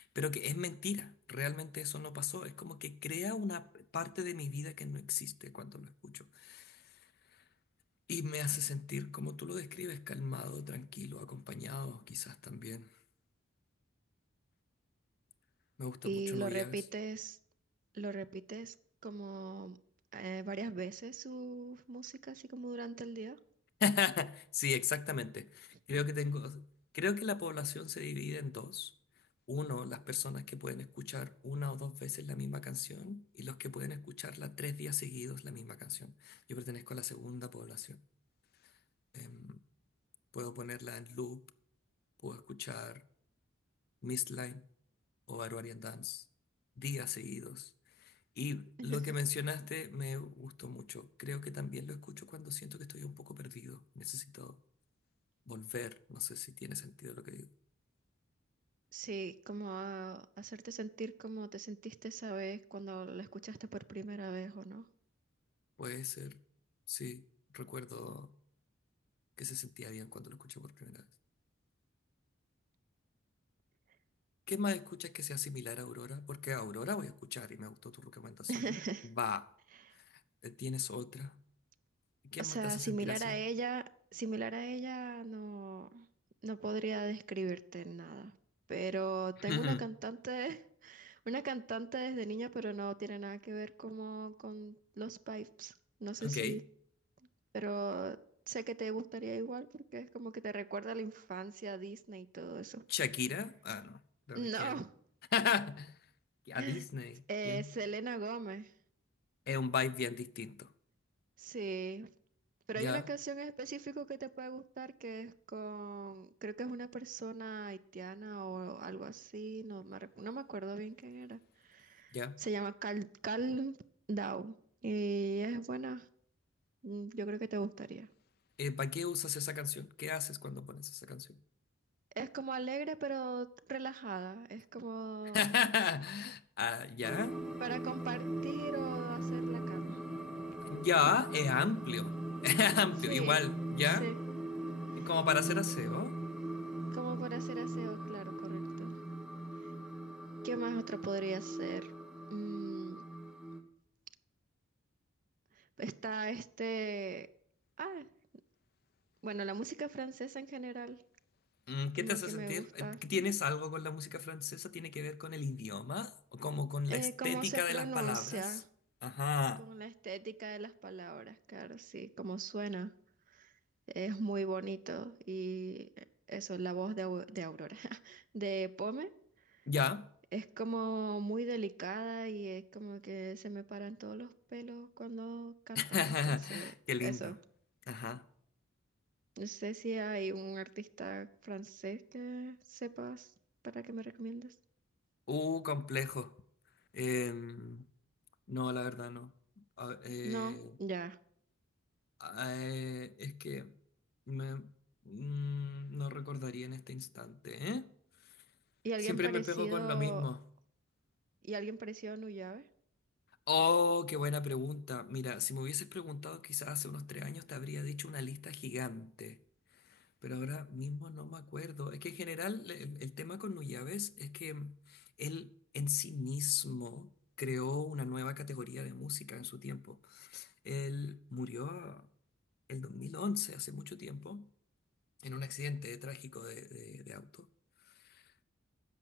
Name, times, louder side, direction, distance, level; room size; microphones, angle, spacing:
voice 1, 0.0-6.8 8.1-12.9 15.8-16.8 23.8-26.6 26.9-28.9 29.5-38.0 39.1-39.6 40.3-41.4 42.2-43.0 44.0-44.6 45.3-46.2 46.8-47.7 48.4-54.6 55.5-57.5 65.8-66.4 66.9-67.2 67.5-68.3 69.4-71.1 74.5-78.5 79.2-79.5 80.4-81.4 82.2-83.4 89.5-89.8 96.2-96.6 102.9-104.0 104.3-104.8 105.3-105.9 106.5-107.7 109.5-110.7 112.7-113.1 122.1-122.4 128.6-131.4 135.3-137.4 140.6-142.2 142.4-144.1 145.0-146.2 161.7-168.6 169.0-169.6 179.7-180.1 185.7-187.3 187.9-188.3 195.3-196.3 196.9-197.9 198.5-200.7 202.2-203.7 204.3-204.7 205.1-207.9 209.0-210.4 213.5-219.4 219.9-227.1 227.4-232.1 232.7-234.5 235.2-237.5, left 6 dB, 50° left, 0.4 m, -37 dB
voice 2, 16.0-17.4 17.9-18.7 19.0-19.8 20.1-23.4 48.8-49.0 58.9-64.8 78.5-79.1 82.4-83.8 84.1-86.1 86.4-88.3 88.7-95.7 96.0-96.6 97.5-98.2 98.5-102.8 104.3-104.9 106.6-106.8 107.3-108.7 111.4-112.1 112.7-121.4 121.7-123.8 124.1-124.6 124.8-126.1 126.8-128.1 132.2-135.5 137.6-140.0 143.1-143.4 144.0-144.1 144.9-145.1 146.9-148.9 150.4-151.9 152.3-153.0 155.6-157.3 157.8-158.1 159.2-161.0 162.0-163.0 166.9-168.6 169.6-172.9 173.3-173.5 173.9-175.9 176.3-179.1 180.3-186.7 187.0-187.4 189.4-193.3 193.6-194.5 200.2-201.2 208.8-210.2 211.4-212.6, right 3 dB, 40° right, 0.5 m, -40 dB
sound 1, 137.0-153.6, right 1 dB, 5° right, 1.3 m, -40 dB
10.5 x 7.3 x 7.8 m
head